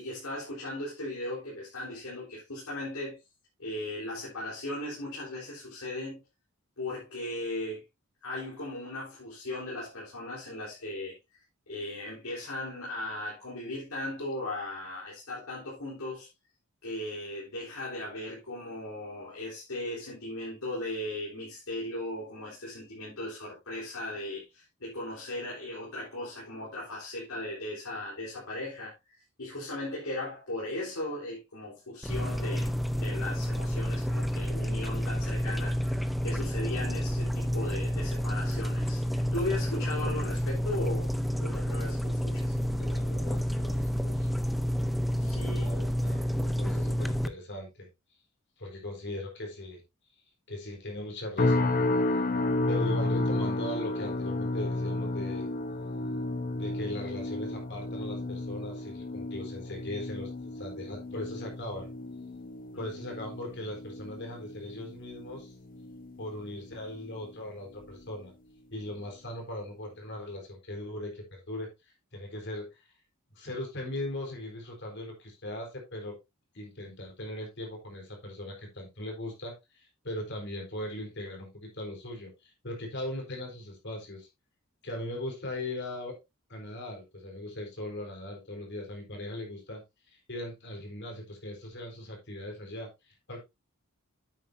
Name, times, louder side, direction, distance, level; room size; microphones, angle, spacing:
voice 1, 0.0-3.2 3.6-6.2 6.8-7.8 8.2-11.2 11.7-16.3 16.8-41.1 41.4-42.5 45.2-45.7 62.7-62.9, left 1 dB, 80° left, 4.0 m, -37 dB
sound 1, 32.0-47.3, equal, ahead, 0.5 m, -30 dB
voice 2, 42.8-44.3 45.5-47.9 48.6-49.8 50.5-51.8 52.7-55.5 56.5-61.9 62.8-65.5 66.2-68.3 68.7-72.7 73.3-76.1 76.5-84.3 84.8-86.2 86.5-89.8 90.1-93.4, left 1 dB, 55° left, 4.2 m, -39 dB
sound 2, 51.4-66.6 66.9-67.3 67.8-68.0, left 2 dB, 40° left, 0.9 m, -32 dB
9.3 x 8.6 x 2.7 m
head